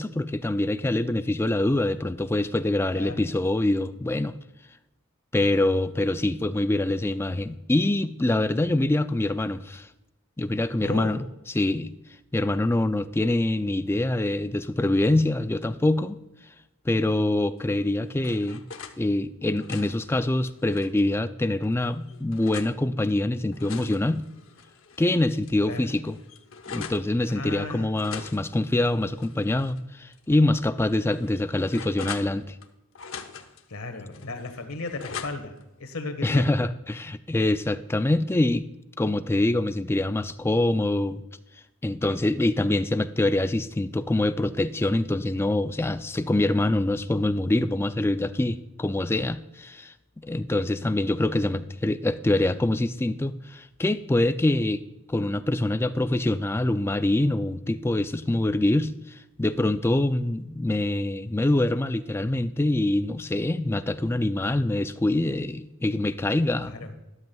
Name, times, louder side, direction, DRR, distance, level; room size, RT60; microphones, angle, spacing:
voice 1, 0.0-4.4 5.3-9.9 10.4-11.2 11.5-11.9 12.3-16.2 16.9-18.6 19.0-24.2 25.0-26.2 26.7-32.6 36.2-38.6 39.0-41.2 41.8-54.8 55.1-66.9, left 1 dB, 10° left, 11 dB, 0.3 m, -25 dB
voice 2, 10.8-11.1 25.6-25.9 27.3-28.0 33.7-35.5 35.8-36.5 66.6-66.9, left 3 dB, 80° left, 7 dB, 1.5 m, -35 dB
sound 1, 17.7-19.0 19.4-21.1 21.6-22.8 23.3-25.1 25.4-25.5 25.8-27.1 27.9-29.8 30.1-30.2 30.9-32.7 33.0-33.6 34.1-35.6, left 6 dB, 65° left, 0.8 m, -42 dB
13.0 x 12.0 x 2.3 m, 0.96 s
head